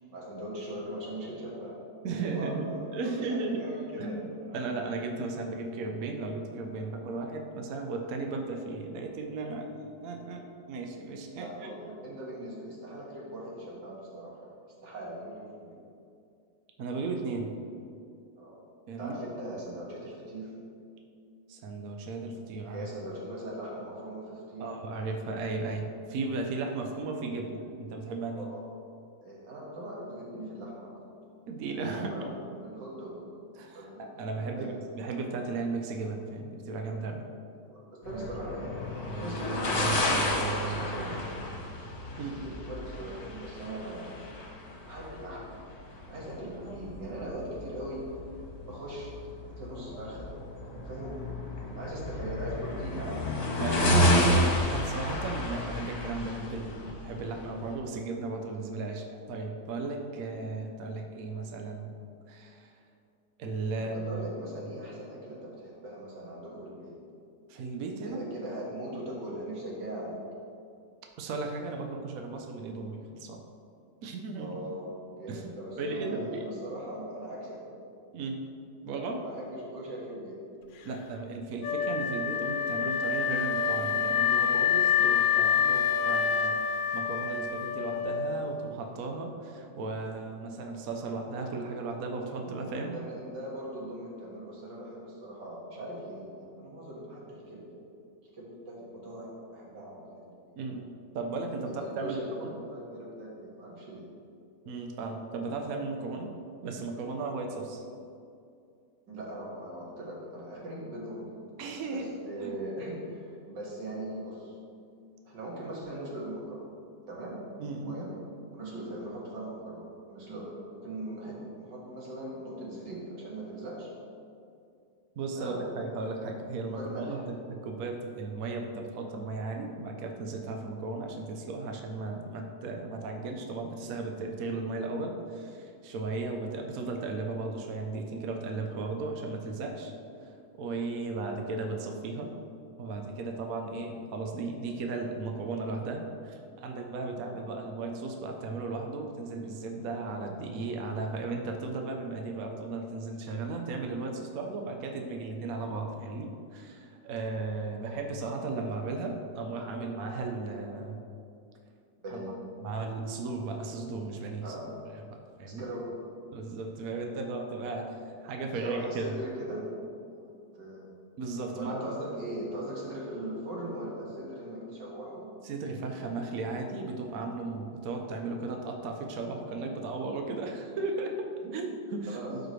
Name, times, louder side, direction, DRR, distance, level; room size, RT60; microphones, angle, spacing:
voice 1, 0.1-1.7 2.0-4.6 11.3-14.5 14.8-15.8 18.4-18.6 19.0-20.6 22.7-24.7 25.0-25.5 28.4-28.6 29.2-31.1 31.9-33.2 33.7-34.8 37.6-41.3 42.1-44.4 44.9-45.5 46.1-48.0 48.6-49.1 49.5-50.3 50.7-51.2 51.8-53.6 63.8-67.0 68.0-70.2 74.4-77.8 79.2-80.4 92.3-97.6 98.2-100.4 101.7-104.1 109.1-111.4 111.9-114.6 115.3-116.7 117.1-118.1 118.5-123.9 125.4-125.7 126.7-127.2 141.2-141.4 147.1-147.3 157.6-158.0 162.0-162.4 164.4-164.7 165.6-166.0 168.5-169.7 170.0-170.9 171.6-175.3 181.4-181.5 182.1-182.3, right 1 dB, 90° right, -4 dB, 2.3 m, -40 dB
voice 2, 2.0-3.7 4.0-4.3 4.5-11.7 16.8-17.5 18.9-19.2 21.5-22.9 24.6-28.5 31.5-32.3 33.6-37.2 42.2-42.5 53.6-54.2 54.7-61.9 62.3-62.7 63.4-64.3 67.5-68.2 71.2-73.4 74.0-74.5 75.3-75.5 75.8-76.5 78.1-78.4 78.8-79.2 80.8-86.5 86.9-93.0 100.6-102.6 104.7-106.3 106.6-107.8 111.6-112.1 112.4-112.6 117.6-118.0 125.2-139.9 140.2-142.3 142.8-161.0 162.1-162.2 162.6-164.4 165.1-165.7 166.3-167.9 168.2-169.1 171.2-171.9 175.4-181.3 181.5-182.4, right 3 dB, 60° right, 3 dB, 1.1 m, -35 dB
sound 1, 38.0-57.7, equal, 60° left, 1.8 m, -31 dB
Wind instrument woodwind instrument, 81.6-88.6, left 7 dB, 90° left, 1.3 m, -27 dB
12.0 x 5.0 x 3.2 m, 2.5 s
omnidirectional pair, 1.9 m